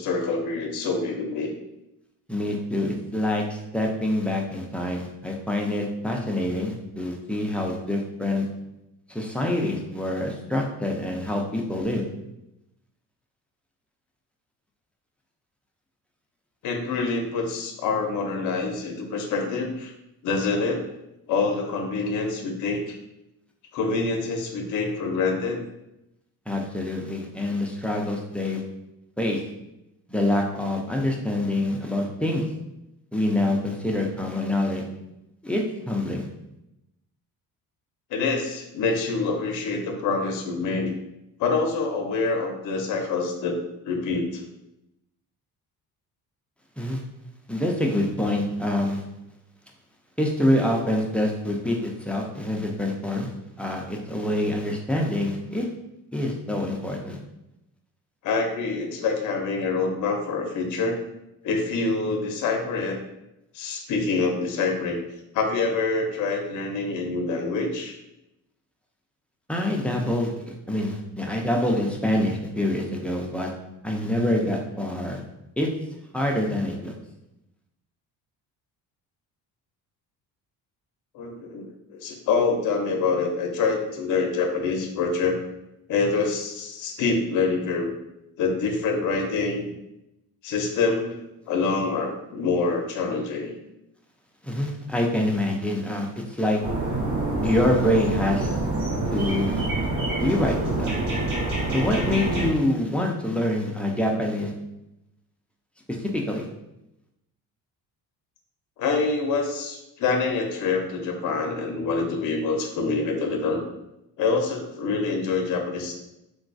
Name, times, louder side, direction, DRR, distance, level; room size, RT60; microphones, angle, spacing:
voice 1, 0.0-1.6 16.6-19.9 20.2-20.8 21.3-23.0 23.7-25.7 38.1-40.9 41.4-43.6 43.8-44.4 56.2-56.3 58.2-60.9 61.4-63.0 63.5-65.0 65.3-68.0 81.1-85.4 85.9-87.9 88.4-89.7 90.4-93.5 108.8-113.6 114.2-115.9, left 4 dB, 55° left, 3 dB, 0.6 m, -26 dB
voice 2, 2.3-8.5 9.1-12.0 26.5-28.6 29.2-29.4 30.1-32.4 33.1-34.8 35.4-36.3 46.8-47.0 47.5-49.0 50.2-53.3 53.6-55.7 56.1-57.2 69.5-70.3 70.7-73.5 73.8-75.2 75.6-75.7 76.1-76.9 94.4-96.6 97.4-98.5 99.1-99.7 100.2-100.9 101.7-104.5 105.9-106.5, left 1 dB, 5° left, -1 dB, 0.3 m, -26 dB
sound 1, 96.6-102.5, right 2 dB, 70° right, 1.5 m, -26 dB
3.9 x 2.3 x 2.5 m, 0.88 s
cardioid pair, 125°, 35 cm